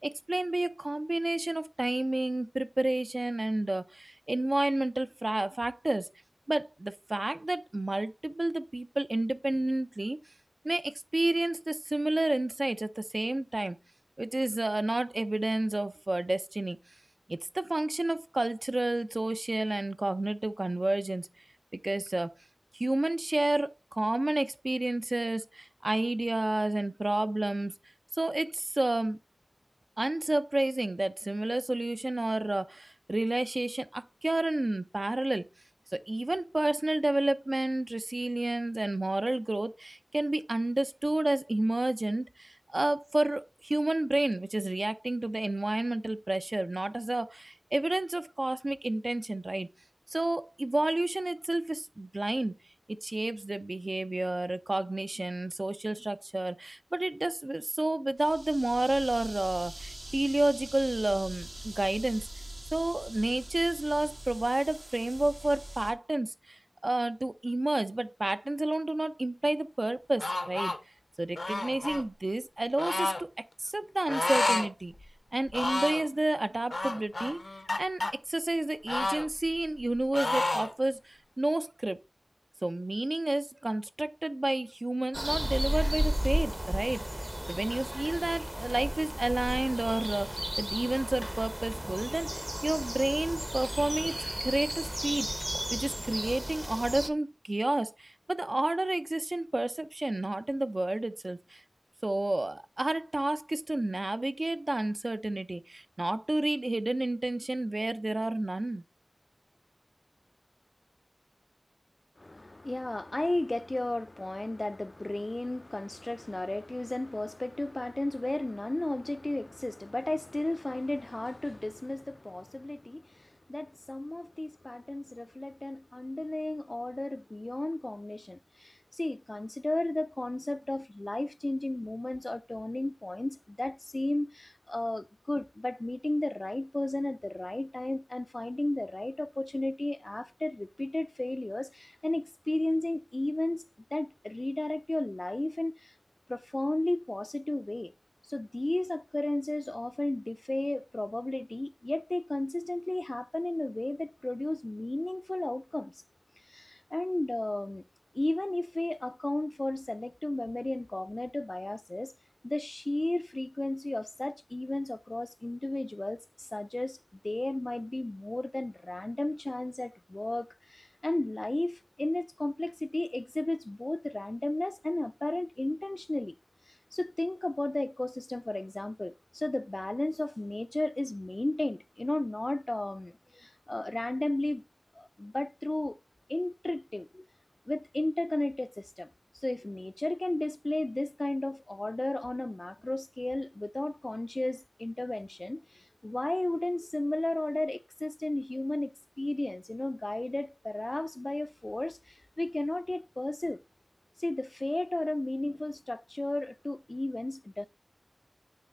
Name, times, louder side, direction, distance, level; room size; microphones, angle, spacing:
voice 1, 0.0-6.1 6.5-10.2 10.6-13.8 14.2-16.8 17.3-21.3 21.7-22.3 22.7-27.7 28.2-29.2 30.0-35.5 35.9-49.7 50.1-52.6 52.9-62.3 62.7-70.7 71.2-73.3 73.6-74.9 75.3-77.4 77.8-78.0 78.3-82.0 82.6-94.1 94.4-95.3 95.7-101.6 102.0-108.8, right 2 dB, 55° right, 0.5 m, -30 dB
sound 1, 58.2-65.9, right 1 dB, 75° right, 1.4 m, -44 dB
sound 2, 70.2-70.8 71.4-72.0 72.8-73.2 74.1-74.7 75.0-75.1 75.5-76.1 76.7-78.1 78.9-79.9 80.1-80.7, left 2 dB, 80° left, 0.8 m, -30 dB
sound 3, 85.1-97.1, equal, 20° right, 0.7 m, -34 dB
voice 2, 112.2-143.6 143.9-145.9 146.3-147.9 148.3-155.9 156.5-157.8 158.1-162.1 162.4-176.3 176.7-184.6 185.0-186.0 186.3-187.3 187.7-198.9 199.2-203.6 204.2-207.7, left 1 dB, 45° left, 0.3 m, -33 dB
9.1 x 3.2 x 3.7 m
wide cardioid pair, 50°, 0 cm